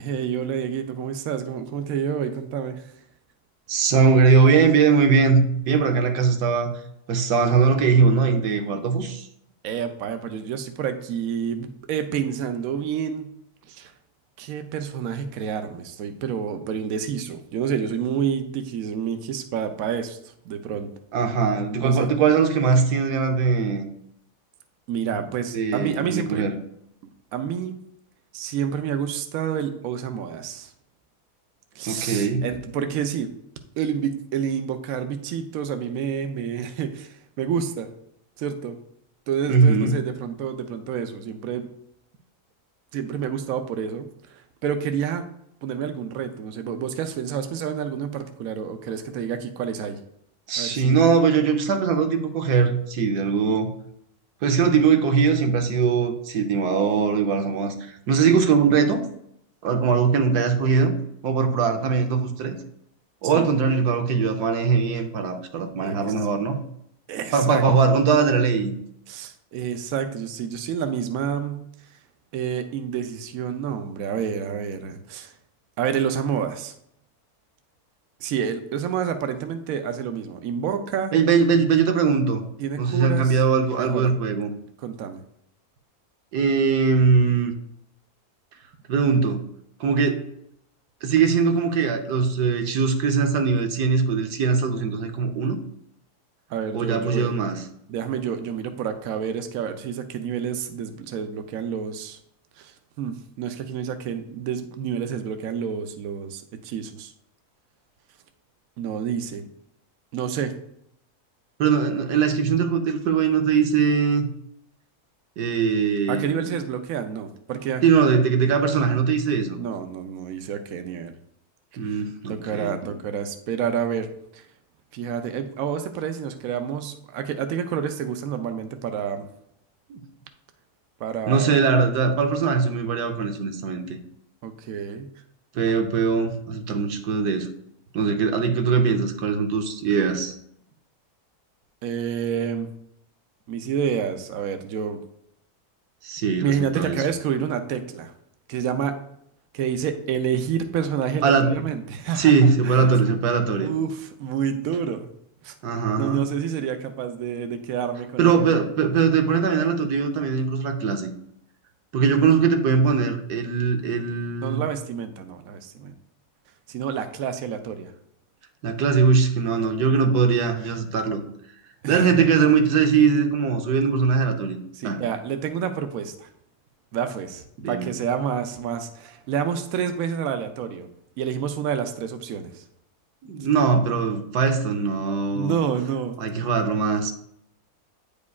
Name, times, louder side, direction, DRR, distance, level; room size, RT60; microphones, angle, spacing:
voice 1, 0.0-2.9 9.6-13.3 13.7-13.9 14.4-20.9 21.8-22.1 24.9-26.4 27.3-27.8 28.3-30.7 31.8-33.3 33.8-37.9 38.4-38.8 39.3-41.7 42.9-44.1 44.6-45.2 45.6-50.0 50.6-51.0 59.7-59.9 61.8-61.9 63.2-63.5 65.8-66.1 67.1-67.6 69.1-71.6 72.3-75.3 75.8-76.7 78.2-81.1 82.6-83.4 83.8-84.1 84.8-85.2 96.5-97.3 97.9-102.2 102.6-107.1 108.8-109.5 110.1-110.5 116.1-117.8 119.6-121.1 121.8-122.0 122.3-124.1 124.3-124.4 124.9-129.3 131.0-131.7 134.4-135.1 141.8-142.7 143.5-145.0 146.4-148.1 148.5-149.0 149.5-152.9 153.6-155.1 155.4-155.5 156.0-158.3 164.4-165.9 166.7-167.9 171.8-172.2 174.7-176.3 176.9-180.9 181.2-182.6 185.3-186.2, right 8 dB, 70° right, 8 dB, 1.0 m, -28 dB
voice 2, 3.7-6.8 7.1-9.2 21.1-23.9 25.5-26.6 31.8-32.5 39.5-40.0 50.5-53.7 54.4-59.0 59.6-60.9 61.2-62.6 63.2-66.6 67.3-68.8 81.1-82.4 82.8-84.5 86.3-87.5 88.9-89.4 89.8-90.2 91.0-95.6 96.7-97.6 111.6-114.3 115.4-116.5 117.8-119.6 121.8-122.9 129.9-130.0 131.3-133.9 135.5-137.5 137.9-140.3 146.0-147.0 151.2-151.6 152.1-153.7 155.6-156.3 158.2-161.1 161.9-164.6 168.6-171.2 171.9-174.6 174.8-175.0 177.6-177.9 183.2-185.6 186.2-187.1, right 5 dB, 85° right, 6 dB, 1.3 m, -21 dB
9.4 x 5.2 x 2.3 m, 0.73 s
omnidirectional pair, 1.7 m